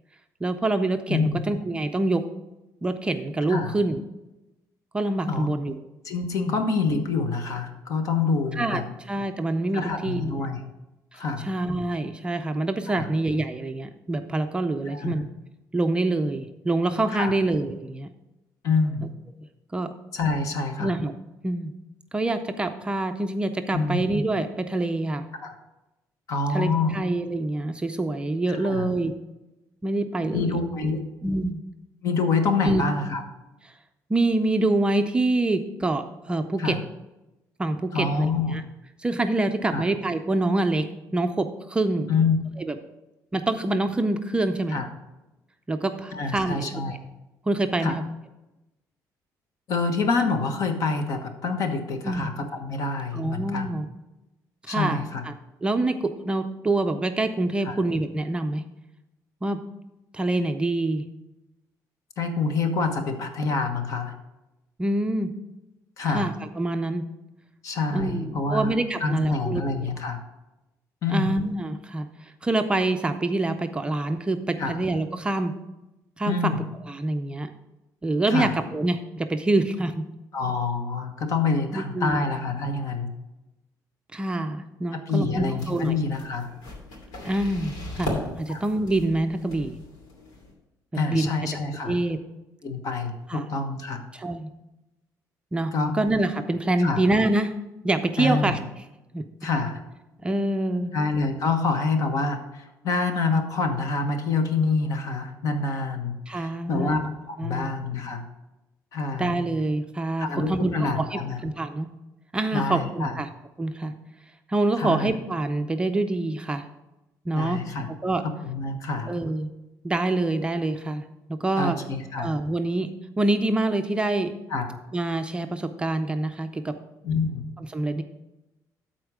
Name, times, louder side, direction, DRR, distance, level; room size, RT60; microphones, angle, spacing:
voice 1, 0.4-2.2 2.8-4.0 4.9-5.8 6.5-6.6 8.6-8.8 9.1-10.5 11.1-15.3 15.7-18.1 19.7-19.9 20.8-21.1 21.4-21.7 22.1-25.2 26.5-29.1 29.8-30.6 31.2-31.6 32.6-32.8 34.1-36.8 37.6-38.6 39.0-42.1 42.6-42.8 43.3-44.8 45.7-46.7 47.5-48.0 52.0-52.3 53.1-53.9 54.7-55.3 55.6-58.6 59.4-59.6 60.1-61.0 64.8-65.3 66.1-67.0 67.9-69.9 71.1-75.5 76.2-76.5 76.9-77.5 78.0-80.1 81.7-82.2 84.1-86.0 87.2-89.8 91.1-91.3 91.8-92.2 93.3-93.5 94.1-94.5 95.5-97.5 97.8-98.6 99.1-99.2 100.2-100.9 106.3-107.0 107.4-107.7 109.2-111.9 112.3-113.3 113.6-113.9 114.5-116.6 117.3-117.6 118.0-118.2 119.1-119.5 119.8-121.0 121.3-121.8 122.2-124.3 124.9-126.7 127.7-128.0, right 2 dB, 15° right, 6 dB, 0.4 m, -26 dB
voice 2, 1.1-1.4 3.5-3.7 5.3-5.5 6.0-8.8 9.7-10.6 11.1-11.5 12.9-13.1 14.8-15.1 17.1-17.3 18.6-19.1 20.1-20.9 23.7-24.1 25.4-25.6 26.3-26.9 28.5-28.9 30.3-31.0 32.0-33.2 36.6-36.8 37.9-38.6 39.7-39.8 42.1-42.4 44.7-44.9 46.1-47.0 47.8-48.0 49.7-53.7 54.7-55.2 57.6-57.8 62.2-64.1 66.0-66.3 67.6-68.7 69.0-70.2 71.0-71.3 74.6-74.8 76.3-76.6 78.3-78.5 80.3-83.1 85.1-86.5 88.5-88.6 90.9-92.0 92.6-94.1 95.7-95.9 96.8-97.0 98.2-98.6 99.4-99.8 100.9-107.0 107.3-108.2 108.9-109.3 110.2-111.4 112.5-113.1 114.8-115.1 117.3-117.9 118.4-119.1 121.6-122.3 124.5-124.7 127.0-127.4, left 4 dB, 55° left, 6 dB, 1.2 m, -26 dB
sound 1, 85.5-90.5, left 2 dB, 85° left, 2.7 m, -37 dB
13.0 x 4.4 x 4.9 m, 0.99 s
cardioid pair, 145°, 7 cm